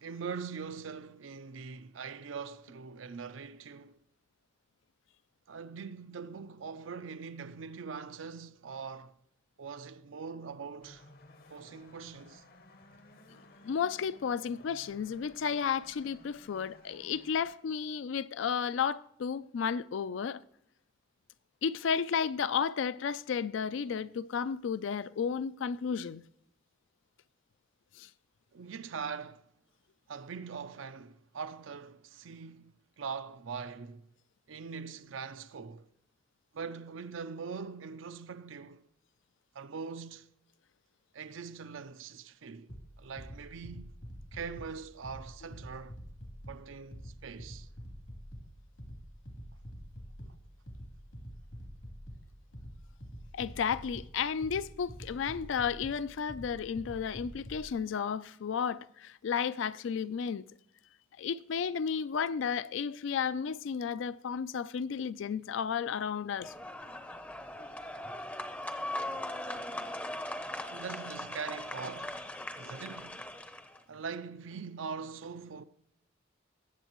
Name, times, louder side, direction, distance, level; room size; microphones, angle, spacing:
voice 1, 0.0-4.0 5.5-9.1 9.6-11.0 11.5-12.4 28.5-29.5 30.1-34.1 34.5-35.8 36.5-38.9 39.5-40.3 41.1-44.0 44.3-46.0 46.5-47.7 70.7-73.3 73.9-75.6, right 5 dB, 75° right, 0.5 m, -42 dB
sound 1, 10.8-17.6, left 2 dB, 50° left, 0.8 m, -57 dB
voice 2, 13.6-20.4 21.6-26.2 28.0-28.1 53.3-60.4 61.2-66.5, left 6 dB, 65° left, 0.4 m, -33 dB
sound 2, 42.7-57.7, equal, 85° left, 3.1 m, -47 dB
sound 3, 66.4-73.8, left 1 dB, 5° left, 0.6 m, -40 dB
21.0 x 7.3 x 3.0 m
head